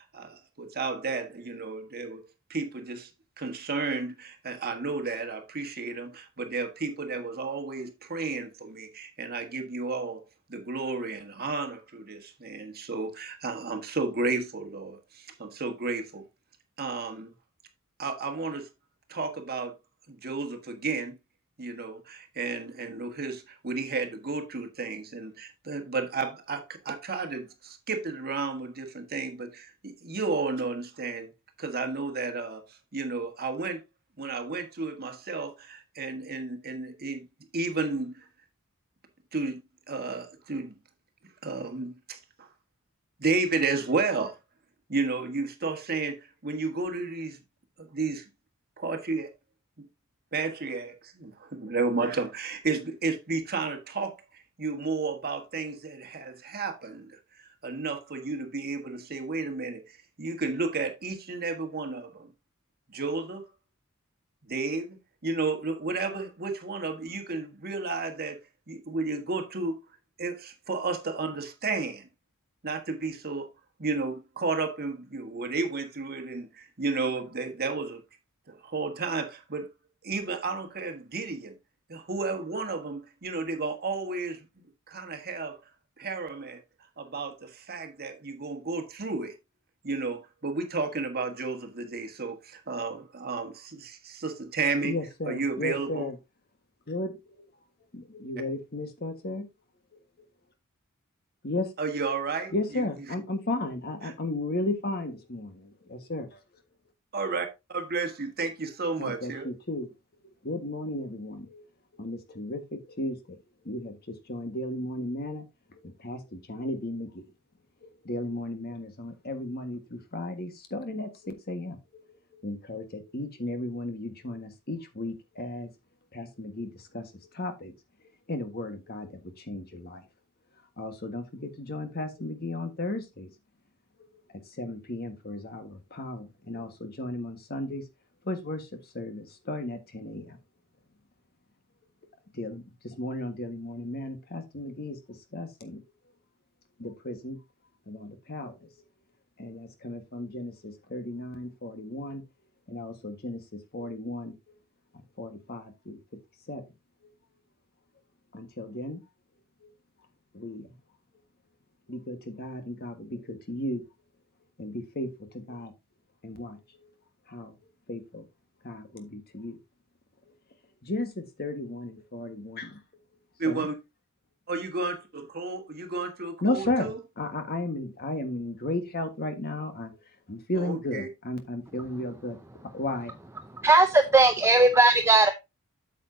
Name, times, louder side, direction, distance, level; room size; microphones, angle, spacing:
voice 1, 0.0-2.2 2.5-3.1 3.4-10.2 10.5-16.2 16.8-17.3 18.0-18.7 19.1-19.7 20.1-21.2 21.6-31.3 31.6-33.8 34.2-37.3 37.5-38.3 39.3-40.7 41.2-42.5 43.2-44.4 44.9-47.4 47.8-48.3 48.8-49.3 49.8-49.9 50.3-62.3 62.9-63.4 64.4-68.4 68.7-69.8 70.2-72.1 72.6-73.5 73.8-78.0 78.5-79.7 80.0-81.6 81.9-84.5 84.9-85.6 86.0-86.6 87.0-89.4 89.8-95.0 95.3-96.1 101.8-103.1 104.0-104.1 107.1-109.5 173.4-173.8 174.5-177.0 180.6-181.1, right 3 dB, 45° right, 1.4 m, -32 dB
voice 2, 94.8-96.1 96.9-97.2 97.9-99.5 101.4-101.7 102.5-106.4 109.0-109.9 110.4-111.6 112.0-113.4 113.6-115.4 115.8-117.2 117.8-121.8 122.3-125.7 126.1-127.7 128.3-130.0 130.8-133.3 134.6-137.8 138.2-138.7 138.9-140.4 142.3-145.8 146.8-147.4 147.9-148.7 149.4-152.2 152.7-154.3 155.2-156.0 156.5-156.6 158.3-159.0 160.3-160.7 161.9-163.8 164.6-165.7 166.2-166.6 167.3-167.5 167.9-168.2 168.6-169.6 170.8-172.8 173.5-173.7 176.4-176.9 177.2-179.9 180.3-182.4 182.7-183.1, left 1 dB, 45° left, 1.6 m, -34 dB
voice 3, 183.6-185.3, right 2 dB, 10° right, 0.5 m, -18 dB
8.6 x 7.2 x 2.7 m
head